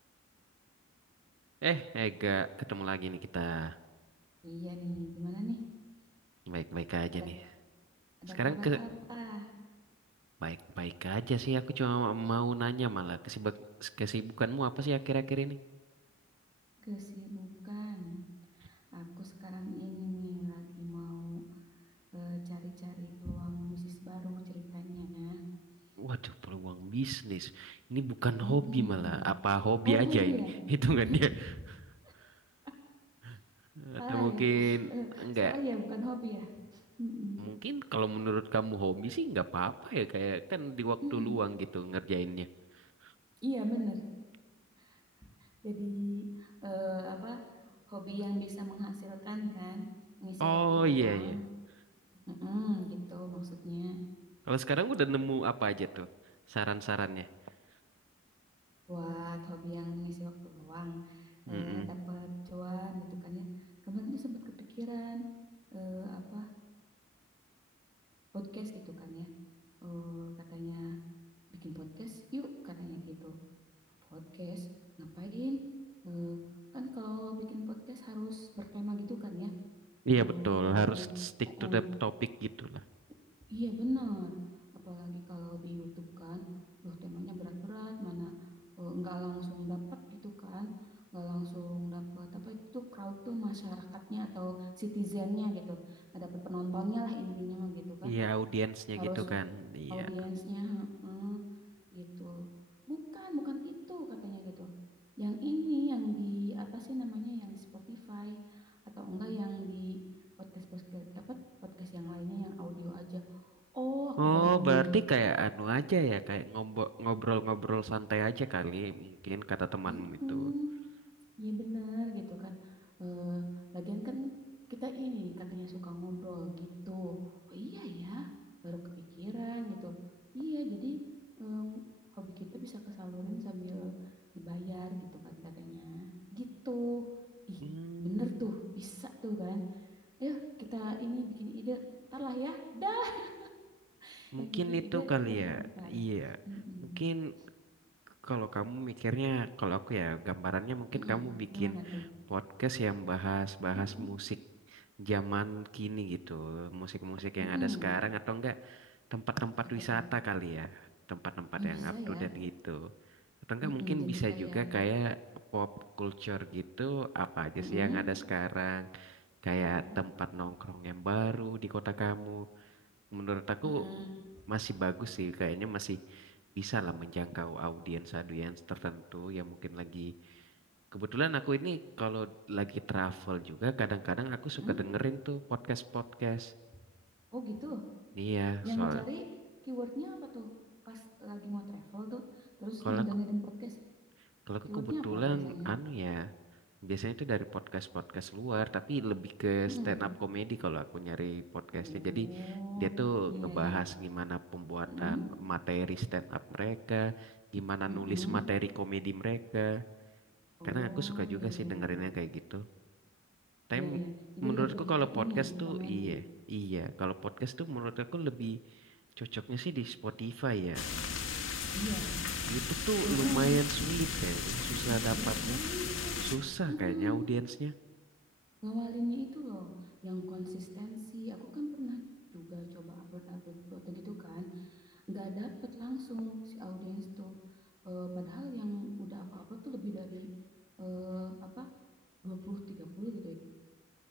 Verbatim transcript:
Eh, Ega, ketemu lagi nih kita. Iya nih, gimana nih? Baik-baik aja Ada nih. ada Sekarang kabar ke apa? baik-baik aja sih. Aku cuma mau nanya malah kesibuk kesibukanmu apa sih akhir-akhir ini? Kesibukan. Aku sekarang ini nih lagi mau eh, cari-cari peluang bisnis baru ceritanya. Waduh, peluang bisnis. Ini bukan hobi malah. Mm-mm. Apa hobi Oh, aja ini? iya. Hitungannya. Atau Salah ya. mungkin Eh, enggak. Salah ya, bukan hobi ya. Mm-mm. Mungkin kalau menurut kamu hobi sih nggak apa-apa ya. Kayak kan di waktu luang Mm-mm. gitu ngerjainnya. Iya bener. Jadi eh, apa? Hobi yang bisa menghasilkan kan, mengisi waktu Oh iya luang. iya. Mm-mm, gitu maksudnya. Kalau sekarang udah nemu apa aja tuh saran-sarannya? Buat hobi yang ngisi waktu luang, eh, Mm-mm. dapat cuan gitu kan ya. Kemarin tuh sempat kepikiran eh, apa podcast gitu kan ya. Eh, katanya bikin podcast yuk katanya gitu. Podcast ngapain? Eh, Kan kalau bikin podcast harus bertema gitu kan ya. Iya betul, harus Apalagi stick to the oh, topic gitu lah. iya benar. Apalagi kalau di YouTube kan, loh temanya berat-berat, mana eh, nggak langsung dapat gitu kan, nggak langsung dapat apa itu crowd tuh masyarakatnya atau citizennya gitu, nggak dapat penontonnya lah intinya mah gitu kan. Iya, audiensnya gitu Harus kan. Iya. audiensnya heeh, gitu. Bukan, bukan itu katanya gitu. Yang ini yang di apa sih namanya yang di Spotify atau enggak yang di podcast podcast apa podcast yang lainnya yang audio aja. Oh, aku Oh, baru berarti inget. kayak anu aja ya, kayak ngombo- ngobrol-ngobrol santai aja kali, mungkin kata temanmu itu. Mm-mm. Iya benar gitu kan. Eh, Lagian kan kita ini katanya suka ngobrol gitu. Oh iya ya, baru kepikiran gitu. Iya jadi em, hobi kita bisa kesaluran sambil dibayar gitu kan katanya. Gitu. Ih bener Hmm. tuh, bisa tuh kan. Ayo kita ini bikin ide. Ntar lah ya. Dah. Ya Mungkin bikin itu ide kali ntar ya. lah ntar. Iya. Mm-mm. Mungkin kalau kamu mikirnya, kalau aku ya gambarannya mungkin kamu Mm-mm. bikin Gimana tuh? podcast yang bahas-bahas Mm-mm. musik zaman kini gitu, musik-musik yang ada Mm-mm. sekarang atau enggak tempat-tempat Apa wisata tuh? kali ya, tempat-tempat Oh yang up bisa to ya. date gitu. Atau enggak Mm-mm, mungkin jadi bisa juga kayak kayak pop culture gitu, apa aja sih yang ada mm-mm, sekarang, kayak tempat nongkrong yang baru di kota kamu. Menurut aku mm-mm. masih bagus sih, kayaknya masih bisa lah menjangkau audiens-audiens tertentu yang mungkin lagi. Kebetulan aku ini kalau lagi travel juga kadang-kadang aku suka Mm. dengerin tuh podcast-podcast. Oh gitu. Iya, Yang soal dicari keywordnya apa tuh? Pas lagi mau travel tuh, terus kalau mau aku dengerin podcast, kalau aku keywordnya apa kebetulan biasanya? anu ya, biasanya itu dari podcast-podcast luar tapi lebih ke stand up Mm-mm. comedy kalau aku nyari podcastnya. Jadi dia Oh, tuh iya iya. ngebahas gimana pembuatan Mm-mm. materi stand up mereka, gimana nulis materi Mm-mm. komedi mereka. Karena aku suka Oh, juga iya sih iya. dengerinnya kayak gitu. Tapi Iya iya. Jadi menurutku lebih kalau ini ya, podcast tuh komedi. iya, iya. Kalau podcast tuh menurut aku lebih cocoknya sih di Spotify ya. Iya. YouTube tuh Mm-mm. lumayan sulit kayaknya, susah dapatnya. Susah kayaknya Mm-mm. audiensnya. Ngawalinnya itu loh, yang konsistensi. Aku kan pernah juga coba upload-upload foto gitu kan, nggak dapet langsung si audiens tuh. Eh, padahal yang udah aku upload tuh lebih dari eh, apa dua puluh tiga puluh gitu ya.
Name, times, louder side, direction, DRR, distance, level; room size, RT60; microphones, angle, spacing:
voice 1, 1.6-3.8 6.5-7.5 8.4-8.8 10.4-13.5 13.8-15.6 26.0-30.4 30.7-31.5 33.2-33.4 33.8-34.9 35.2-35.5 37.4-42.5 43.0-43.1 50.4-51.4 54.5-56.1 56.5-57.3 61.5-61.9 80.1-81.3 81.6-82.1 82.4-82.8 98.0-100.1 114.2-120.5 137.6-138.4 144.3-146.4 147.0-147.3 148.2-152.0 152.3-154.4 154.7-162.9 163.5-165.2 165.5-165.7 166.0-172.5 173.1-173.8 174.5-180.4 180.9-185.4 185.7-186.5 188.2-189.0 192.8-193.0 194.5-196.3 196.8-197.9 198.1-201.4 201.7-209.8 210.6-212.7 213.7-214.0 214.4-216.2 216.5-217.1 217.4-218.6 218.8-220.9 222.4-222.6 222.9-225.6 226.2-227.7, right 4 dB, 90° right, 14 dB, 0.7 m, -33 dB
voice 2, 4.4-5.6 7.1-7.3 8.2-9.5 16.8-18.2 18.6-21.4 22.1-25.4 28.4-29.2 29.8-30.5 30.8-31.2 32.0-32.1 34.0-37.4 41.0-41.3 43.4-44.0 44.8-45.0 45.6-49.9 50.2-51.5 52.3-54.0 58.9-63.4 63.9-64.4 64.8-65.2 65.7-66.5 68.3-68.7 69.0-69.3 69.8-71.0 71.5-73.4 74.1-74.7 75.0-75.6 76.0-76.4 76.7-79.5 80.2-81.1 81.4-81.8 83.5-84.4 84.7-86.4 86.8-88.3 88.8-89.8 90.1-90.7 91.1-98.1 99.0-99.3 99.9-101.4 101.9-102.5 102.9-104.7 105.2-110.0 110.5-111.3 111.8-114.9 119.9-120.7 121.4-123.4 123.7-124.3 124.8-127.2 127.5-128.3 128.6-128.8 129.2-129.9 130.3-131.0 131.4-131.8 132.1-133.9 134.3-137.1 137.5-137.6 138.0-139.6 140.2-140.4 140.7-141.8 142.1-143.5 144.0-146.0 146.5-146.9 150.9-151.2 151.5-152.0 153.7-154.1 157.4-157.9 159.9-160.0 161.6-162.3 163.6-164.7 167.6-168.0 169.6-170.0 173.6-174.1 184.5-184.8 187.3-187.8 188.6-189.2 189.6-190.5 190.9-193.8 194.7-195.7 199.7-200.0 201.7-202.9 203.3-203.8 204.9-205.2 207.9-208.4 210.6-212.0 213.7-214.1 214.4-216.1 221.7-222.1 223.0-223.6 224.9-226.2 226.7-227.2 228.6-229.7 230.0-232.0 232.3-237.4 237.8-240.3 240.8-241.7 242.2-243.3, equal, 20° right, 2 dB, 3.4 m, -39 dB
sound 1, 220.8-226.4, left 5 dB, 85° left, 2.3 m, -36 dB
27.5 x 15.5 x 8.9 m, 1.2 s
head